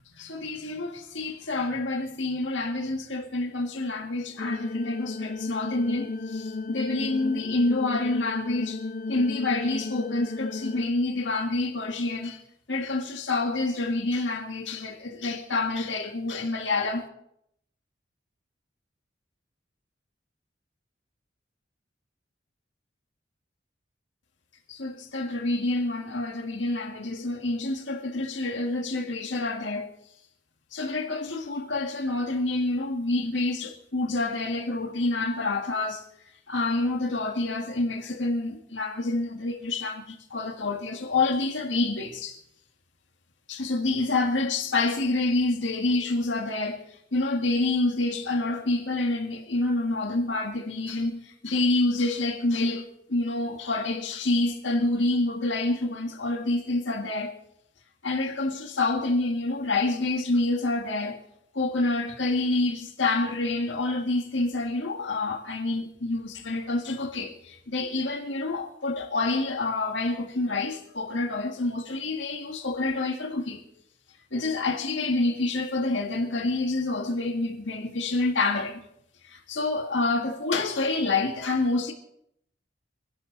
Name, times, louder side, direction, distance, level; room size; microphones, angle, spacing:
voice 1, 0.2-8.8 9.1-12.4 12.7-17.1 24.7-29.9 30.7-36.0 36.5-42.4 43.5-46.8 47.1-57.3 58.0-61.2 61.5-73.6 74.3-78.8 79.2-81.9, left 2 dB, 80° left, 1.9 m, -27 dB
sound 1, 4.4-10.8, left 3 dB, 45° left, 0.5 m, -34 dB
24.5 x 12.0 x 4.0 m
head